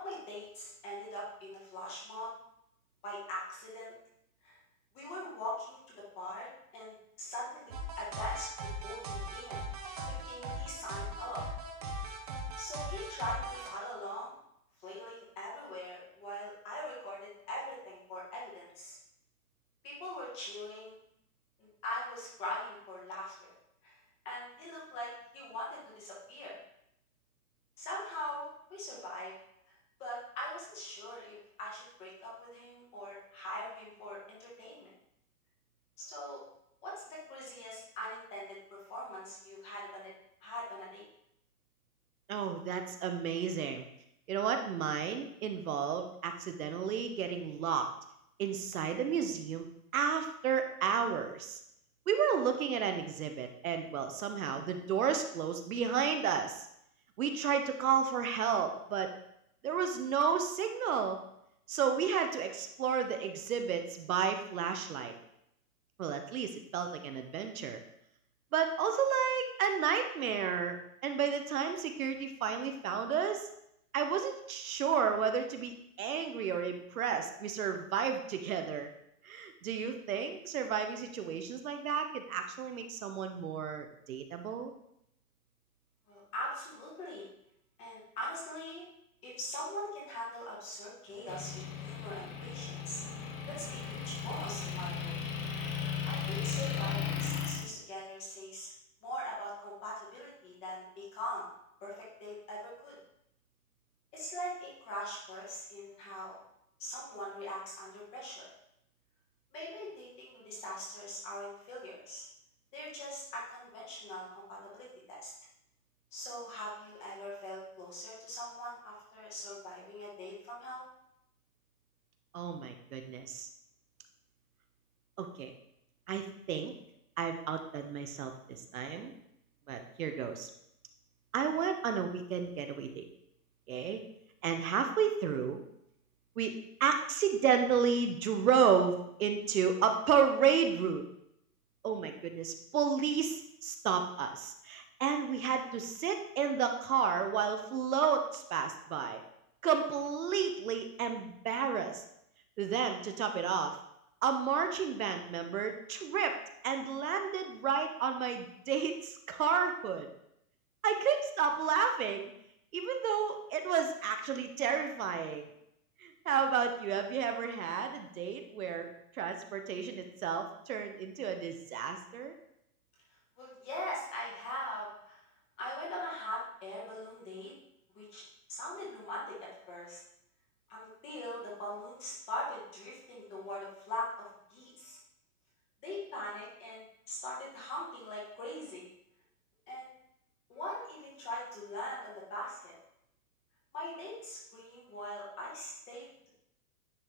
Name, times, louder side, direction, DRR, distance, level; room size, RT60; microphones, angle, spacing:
voice 1, 0.0-2.3 3.0-3.9 4.4-4.6 4.9-5.8 6.2-6.5 6.7-8.5 8.8-9.6 10.1-11.4 12.6-14.3 14.8-19.0 19.8-21.0 21.6-23.3 23.8-24.0 24.2-26.5 27.8-29.3 29.7-29.8 30.0-34.9 36.0-36.4 36.8-40.1 40.4-41.0 86.1-87.3 87.8-88.8 89.2-93.0 93.5-95.1 96.0-98.7 99.0-101.5 101.8-103.0 104.1-106.4 106.8-108.5 109.5-112.3 112.7-115.3 116.1-120.8 173.4-175.2 175.6-177.5 177.9-178.2 178.5-180.0 180.7-185.0 185.8-188.8 189.7-189.9 190.5-192.7 193.7-196.3, left 1 dB, 15° left, -3 dB, 1.0 m, -42 dB
sound 1, 7.7-13.7, right 2 dB, 25° right, 0.6 m, -39 dB
voice 2, 42.3-43.8 44.3-47.9 48.4-49.6 49.9-51.6 52.1-56.7 57.2-59.1 59.6-61.2 61.7-65.1 66.0-67.8 68.5-73.5 73.9-78.9 79.2-84.7 122.3-123.5 125.2-125.5 126.1-126.7 127.2-129.1 129.7-130.5 131.3-133.0 133.7-134.0 134.4-135.6 136.4-136.5 136.8-141.0 141.8-149.2 149.6-152.0 152.6-153.8 154.2-156.4 156.6-160.1 160.8-162.3 162.7-165.5 166.0-168.9 169.1-172.3, right 7 dB, 70° right, 7 dB, 0.9 m, -32 dB
Motor vehicle (road) / Engine, 91.3-97.6, left 7 dB, 40° left, 0.8 m, -36 dB
9.7 x 3.8 x 3.1 m, 0.75 s
hypercardioid pair, 175°, 44 cm